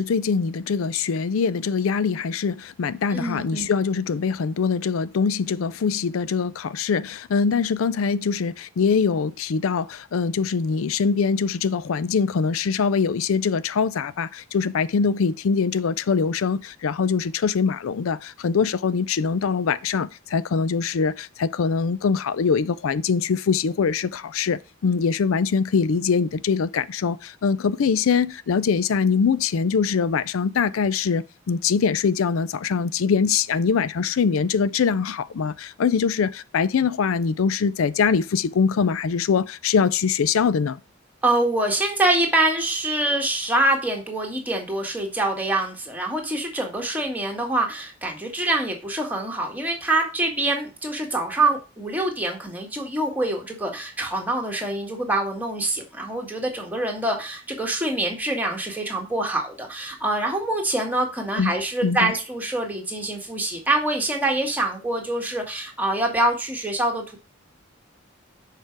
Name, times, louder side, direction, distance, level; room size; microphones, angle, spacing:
voice 1, 0.0-40.8 61.4-61.5 61.8-62.1, left 5 dB, 90° left, 0.4 m, -23 dB
voice 2, 3.1-3.7 41.2-67.2, right 2 dB, 10° right, 1.6 m, -25 dB
6.5 x 4.9 x 4.5 m
head